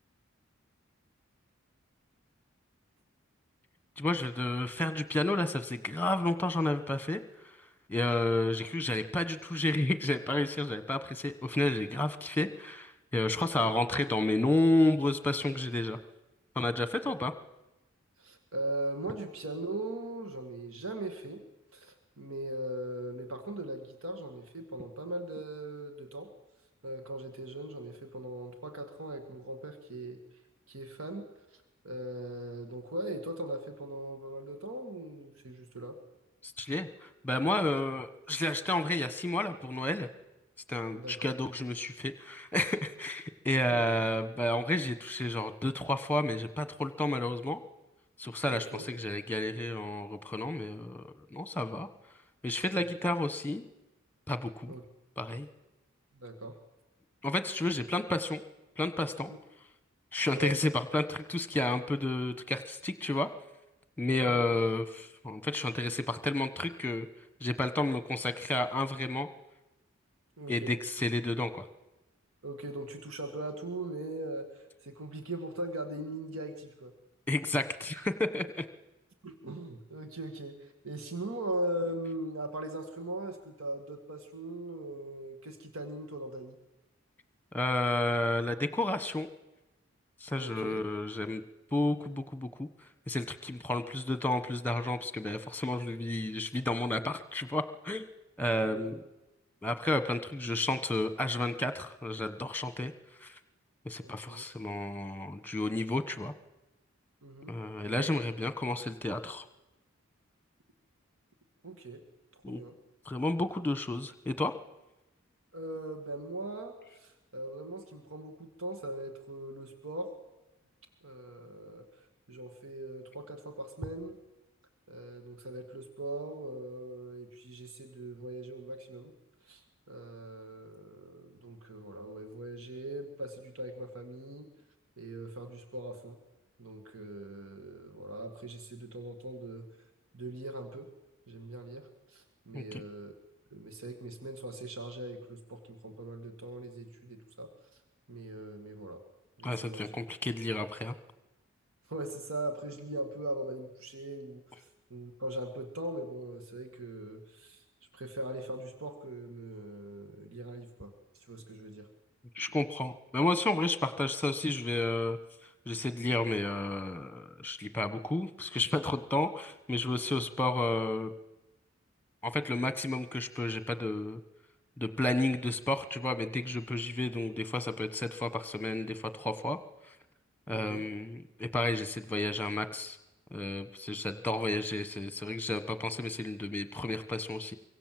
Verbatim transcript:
Tu vois, je, de faire du piano, là, ça faisait grave longtemps que j'en avais pas fait. Et euh, j'ai cru que j'allais pas du tout gérer, que j'allais pas réussir, j'allais pas apprécier. Au final, j'ai grave kiffé. Et euh, je crois que ça a rentré dans mes nombreuses passions que j'ai déjà. T'en as déjà fait, toi, ou pas? Euh, moi, du piano, j'en ai jamais fait. Mais, euh, mais par contre, de la guitare, j'en ai fait pendant pas mal de, de temps. Euh, quand j'étais jeune, j'en ai fait pendant trois quatre ans avec mon grand-père qui est, qui est fan. Euh, donc ouais, et toi, t'en as fait pendant pas mal de temps ou c'est juste là? Stylé. Bah moi, euh, je l'ai acheté en vrai il y a six mois, là, pour Noël. C'était un petit D'accord. cadeau que je me suis fait. Et euh, bah, en vrai, j'y ai touché genre deux, trois fois, mais j'ai pas trop le temps, malheureusement. Sur ça, là, je Ok. pensais que j'allais galérer en reprenant, mais euh, non, ça va. Mais je fais de la guitare aussi. Pas beaucoup, O- pareil. D'accord. En fait, si tu veux, j'ai plein de passions, plein de passe-temps. Je suis intéressé par plein de trucs, tout ce qui a un peu de trucs artistiques, tu vois. Mais Ouais. euh, en fait, je suis intéressé par tellement de trucs que j'ai pas le temps de me consacrer à un vraiment et Ok. d'exceller dedans, quoi. Ok, donc tu touches un peu à tout, mais euh, c'est compliqué pour toi de garder une ligne directive, quoi. Exact. Ok, ok. Et sinon, euh, à part les instruments, est-ce que tu as d'autres passions? Euh, qu'est-ce qui t'anime, toi, dans ta vie? Euh, la décoration, ça, Ok, je j'aime beaucoup, beaucoup, beaucoup. Et c'est le truc qui me prend le plus de temps, le plus d'argent, parce que ben, forcément, je vis, je vis dans mon appart, tu vois. Euh, ouais. Après, ouais, plein de trucs, je chante euh, H vingt-quatre, j'adore chanter. Mais c'est pas Ok. forcément du haut niveau, tu vois. Mhm. Euh, et là, j'aimerais bien commencer le théâtre. Ok, trop Donc, bien. vraiment beaucoup de choses. Et toi? Euh, ben moi, euh, vraiment, ce qui me prend beaucoup de temps, ça va être euh, le sport. Euh, j'en fais euh, trois quatre fois par semaine. Euh, donc ça va être le sport. Euh, et puis j'essaie de voyager au maximum. Euh, donc euh, voilà, ouais, voyager, passer du temps avec ma famille et euh, faire du sport à fond. Donc euh, voilà, après j'essaie de temps en temps de, de lire un peu. J'aime bien lire. Mais, Ok. euh, mais c'est vrai que mes semaines sont assez chargées avec le sport qui me prend pas mal de temps, les études et tout ça. Mais, euh, mais voilà, Ouais, ça j'essaie, devient j'essaie. compliqué de lire après, hein. Ouais, c'est ça. Après, je lis un peu avant d'aller me coucher ou, ou quand j'ai un peu de temps. Mais bon, c'est vrai que je préfère aller faire du sport que me lire un livre, quoi. Si tu vois ce que je veux dire. Je comprends. Mais moi aussi, en vrai, je partage ça aussi. Je vais, euh, j'essaie de lire, mais euh, je lis pas beaucoup parce que j'ai pas trop de temps. Mais je vais aussi au sport. Euh, en fait, le maximum que je peux. J'ai pas de de planning de sport, tu vois. Mais dès que je peux, j'y vais. Donc des fois, ça peut être sept fois par semaine, des fois trois fois. Ok. Euh, et pareil, j'essaie de voyager un max. Euh, parce que j'adore voyager. C'est c'est vrai que j'avais pas pensé, mais c'est l'une de mes premières passions aussi.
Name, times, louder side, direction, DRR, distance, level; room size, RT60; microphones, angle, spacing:
voice 1, 4.0-7.5 7.9-16.0 16.5-17.3 36.4-40.1 40.7-47.6 48.2-51.9 52.4-53.6 54.3-54.7 55.2-55.5 57.2-58.4 58.8-59.3 60.1-63.3 64.0-67.1 67.4-69.3 70.5-71.7 77.3-78.6 87.5-89.3 90.2-91.4 91.7-92.7 93.1-98.0 98.4-99.0 99.6-102.9 103.2-103.4 103.8-106.3 107.5-109.4 112.4-112.6 113.1-114.5 142.5-142.8 149.4-150.9 162.3-165.2 165.7-171.1 172.2-174.2 174.8-179.6 180.5-183.0 183.3-187.6, left 2 dB, 10° left, 11 dB, 1.1 m, -31 dB
voice 2, 18.2-21.4 21.7-26.3 26.8-30.2 30.7-31.3 31.5-36.0 40.9-41.3 43.7-43.8 48.5-48.8 52.7-52.8 54.7-54.8 56.2-56.6 60.4-60.6 64.1-64.5 70.4-70.8 72.4-76.9 79.2-86.6 90.4-90.8 98.6-99.0 104.0-104.4 107.2-107.5 107.8-108.1 111.6-112.0 112.3-112.8 115.5-120.1 121.0-124.2 124.9-129.1 129.4-134.5 135.0-136.2 136.6-139.6 140.1-140.9 141.3-143.1 143.5-147.5 148.1-149.0 149.4-149.8 151.9-157.6 157.9-161.9 170.2-170.3 180.5-180.9, right 1 dB, 90° right, 6 dB, 2.0 m, -40 dB
24.5 x 24.0 x 7.7 m, 1.0 s
head